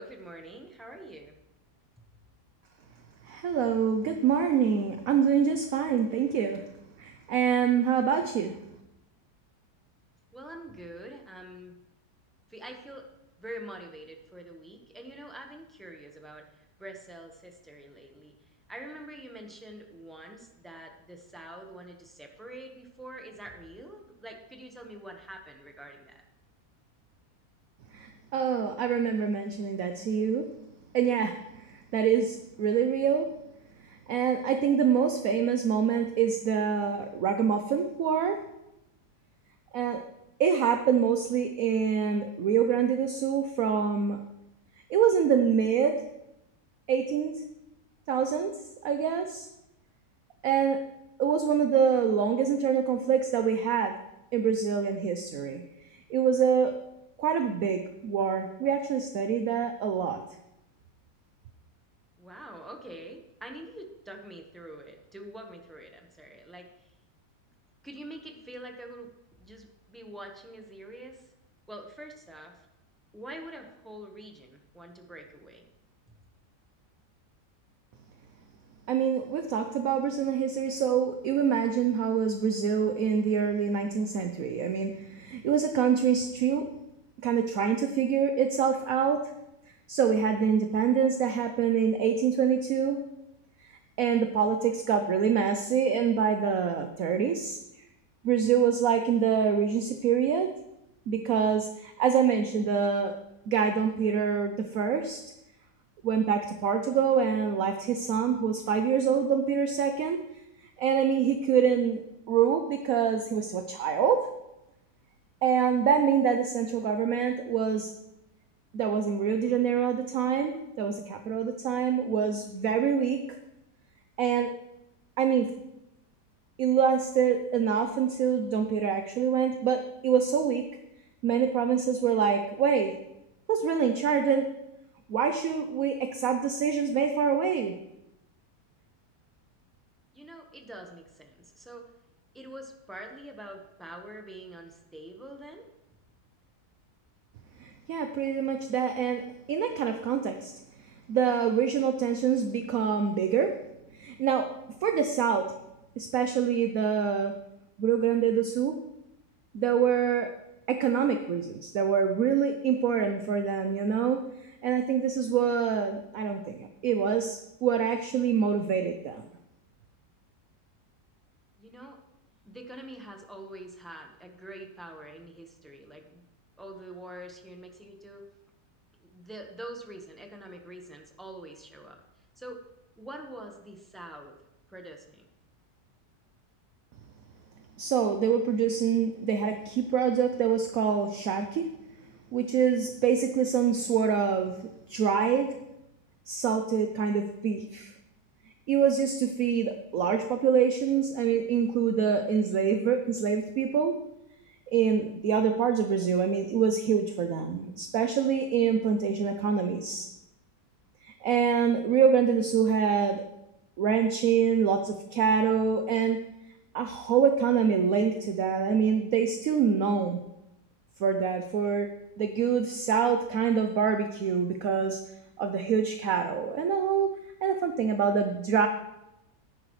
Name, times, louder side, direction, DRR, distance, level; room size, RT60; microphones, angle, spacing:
voice 1, 0.0-1.4 10.3-11.7 12.5-13.1 13.4-18.3 18.7-26.2 62.2-66.9 67.8-69.1 69.4-71.3 71.7-72.6 73.1-75.7 140.1-141.9 142.3-145.7 171.6-172.0 172.4-176.2 176.6-178.2 179.0-182.0 182.4-182.6 183.0-184.3 184.7-185.3, right 1 dB, ahead, 2 dB, 1.0 m, -45 dB
voice 2, 3.3-6.6 7.0-8.6 27.9-30.5 30.9-33.3 34.1-38.4 39.7-40.0 40.4-44.2 44.9-46.0 46.9-47.3 48.1-48.5 48.8-49.5 50.4-50.8 51.2-53.9 54.3-55.6 56.1-56.7 57.2-60.2 78.9-86.6 87.2-89.2 89.9-93.0 94.0-97.6 98.2-100.5 101.1-103.1 103.5-105.2 106.0-110.2 110.8-112.0 112.3-114.3 115.4-117.9 118.7-123.4 124.2-124.5 125.2-125.5 126.6-130.6 131.2-132.9 133.5-134.5 135.1-137.7 147.6-149.2 149.5-150.5 151.1-153.5 153.9-154.5 154.8-155.5 156.0-157.3 157.8-158.7 159.5-160.3 160.7-169.2 187.8-191.7 192.3-194.5 194.9-195.5 196.3-197.9 198.7-204.0 204.7-210.1 211.0-213.2 213.8-216.2 216.7-220.2 221.0-221.9 222.2-225.0 225.4-227.1 227.4-228.7, right 7 dB, 60° right, 6 dB, 1.1 m, -26 dB
14.0 x 10.0 x 3.2 m, 0.87 s
omnidirectional pair, 1.8 m